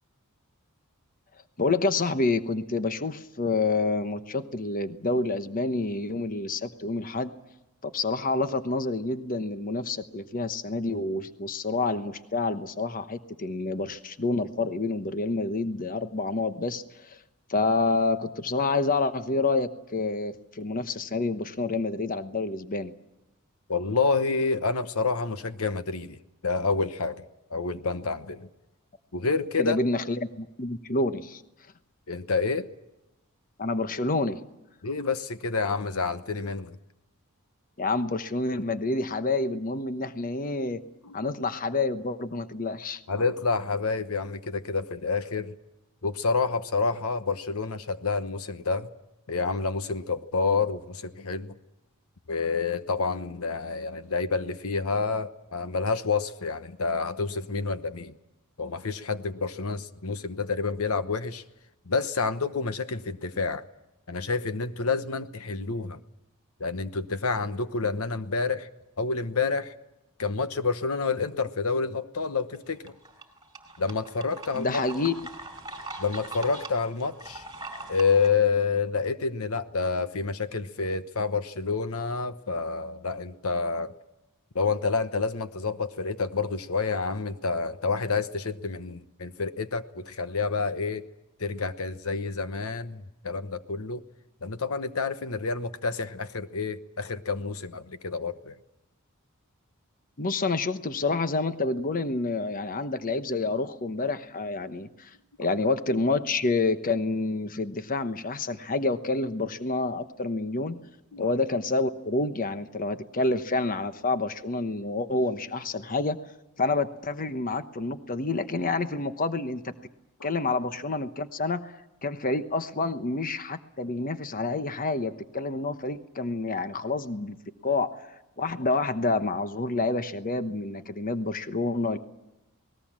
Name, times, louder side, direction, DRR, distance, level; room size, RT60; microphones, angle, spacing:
voice 1, 1.6-7.3 7.8-17.2 17.5-22.9 29.6-31.4 33.6-34.4 37.8-40.8 41.1-43.0 74.5-75.2 100.2-110.8 111.2-116.2 116.6-119.7 120.2-121.7 122.0-127.4 127.6-127.9 128.4-132.0, left 3 dB, 40° left, 10 dB, 1.0 m, -28 dB
voice 2, 23.7-27.2 27.5-28.5 29.1-29.8 32.1-32.7 34.8-36.8 41.0-41.1 43.1-45.5 46.0-48.9 49.3-51.6 52.3-58.1 58.6-61.4 61.9-63.6 64.1-66.0 66.6-68.7 69.0-69.7 70.2-73.0 73.8-74.8 76.0-77.4 77.9-84.0 84.5-91.1 91.4-94.0 94.4-98.5 111.1-111.3, left 4 dB, 70° left, 11 dB, 1.1 m, -28 dB
sound 1, 72.5-78.3, right 2 dB, 15° right, 4.5 m, -41 dB
28.0 x 20.0 x 7.5 m, 0.95 s
head